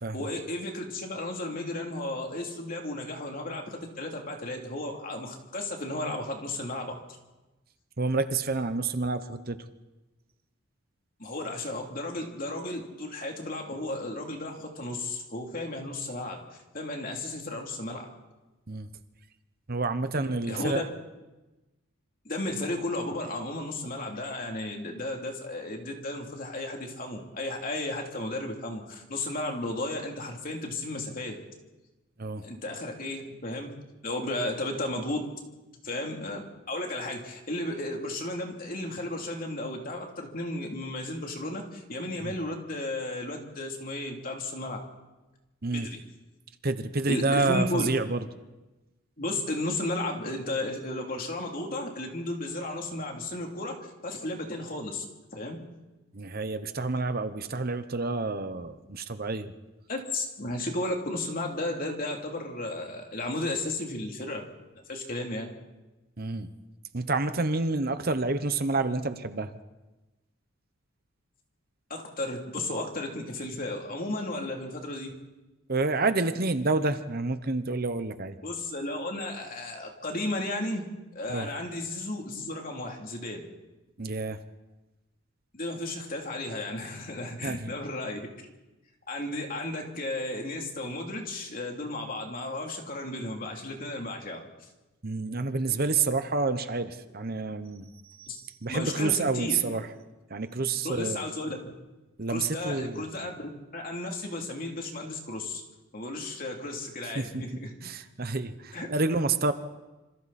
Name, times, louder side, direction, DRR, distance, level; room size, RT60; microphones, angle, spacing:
voice 1, 0.1-6.9 11.2-16.4 16.7-18.0 20.5-20.8 22.2-31.3 32.4-33.7 34.0-35.2 35.8-44.8 45.7-46.0 47.1-47.9 49.2-53.7 54.0-55.0 55.3-55.6 59.9-64.5 64.9-65.5 71.9-75.1 78.4-80.9 81.1-83.4 85.5-88.3 89.1-94.7 98.3-98.4 98.7-99.6 100.8-101.7 102.3-103.3 103.7-105.6 105.9-107.7 108.7-108.9, left 2 dB, 40° left, 1 dB, 3.2 m, -34 dB
voice 2, 8.0-9.6 18.7-18.9 19.7-20.8 32.2-32.4 42.2-42.3 45.6-45.9 46.6-48.2 56.1-59.5 66.2-66.5 66.9-69.5 75.7-78.4 81.3-81.5 84.0-84.4 87.4-87.7 95.0-97.9 98.2-98.3 98.6-99.9 100.3-101.2 102.2-103.1 107.1-107.4 107.8-109.5, right 3 dB, 45° right, 10 dB, 1.0 m, -29 dB
27.0 x 26.5 x 4.3 m, 1.1 s
head